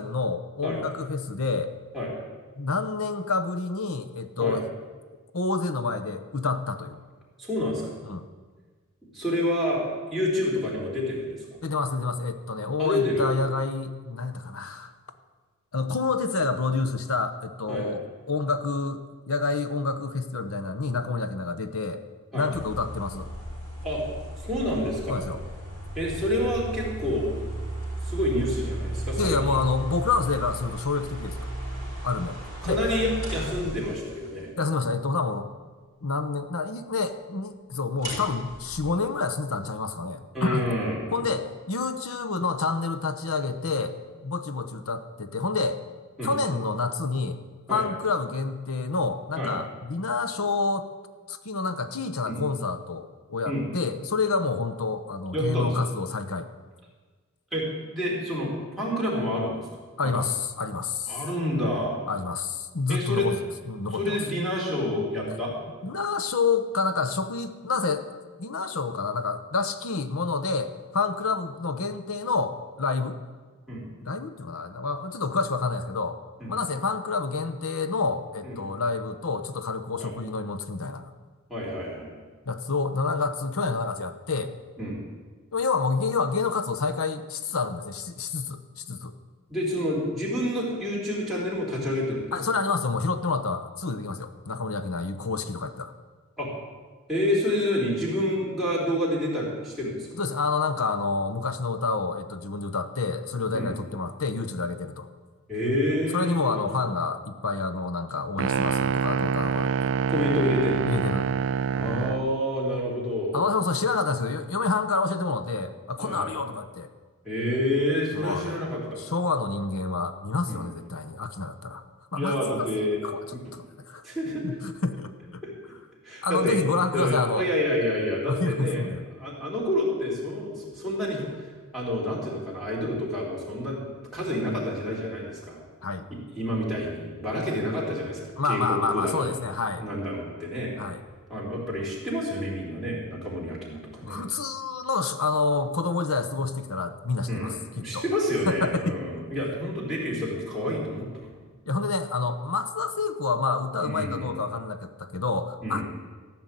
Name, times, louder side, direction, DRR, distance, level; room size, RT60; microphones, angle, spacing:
voice 1, 0.0-1.7 2.6-4.6 5.3-7.0 8.1-8.2 11.6-14.9 15.7-19.0 19.3-22.0 22.3-23.3 25.1-25.4 29.2-31.5 32.0-32.8 34.6-35.5 36.0-40.7 41.1-44.0 44.2-45.8 46.2-47.4 47.7-50.9 51.3-56.5 60.0-61.2 62.1-64.2 65.8-68.1 68.4-73.2 74.0-76.2 76.5-81.1 82.5-84.5 85.5-89.1 92.3-95.9 100.1-105.1 106.1-109.7 110.9-111.3 113.3-116.9 118.1-118.6 119.0-121.8 122.1-122.7 123.0-123.2 123.5-124.0 124.4-125.4 126.2-127.5 128.3-129.1 135.8-136.1 138.4-139.9 140.8-141.0 144.0-148.0 148.5-149.0 151.7-155.8, left 4 dB, 90° left, 10 dB, 0.9 m, -28 dB
voice 2, 7.4-7.9 9.1-11.6 12.8-13.3 17.7-17.9 22.3-22.5 23.8-24.0 24.4-25.2 25.9-27.3 28.0-29.6 32.6-34.5 40.3-41.3 46.2-46.3 47.7-47.8 49.4-49.5 52.3-52.4 53.4-53.6 55.3-55.8 57.5-59.6 60.0-60.2 61.1-62.0 62.9-63.3 63.9-65.5 73.7-73.8 76.4-76.6 78.4-78.6 80.0-80.1 81.5-82.1 84.8-85.0 89.5-92.3 96.4-96.5 97.1-100.1 103.5-103.7 105.5-106.7 110.1-110.9 111.7-113.4 116.0-116.3 117.2-119.0 120.5-120.6 122.2-123.0 123.3-123.4 124.0-124.4 125.4-125.5 126.0-126.6 126.9-128.8 129.2-131.3 131.7-133.8 134.1-135.6 136.1-139.3 139.8-140.7 141.3-144.2 147.3-151.3 153.8-154.3 155.6-155.8, left 1 dB, ahead, -6 dB, 3.9 m, -28 dB
sound 1, 22.5-34.3 38.0-38.9, right 1 dB, 15° left, 5.1 m, -35 dB
sound 2, 108.4-112.3, right 7 dB, 60° right, 0.4 m, -26 dB
14.5 x 5.9 x 9.2 m, 1.4 s
head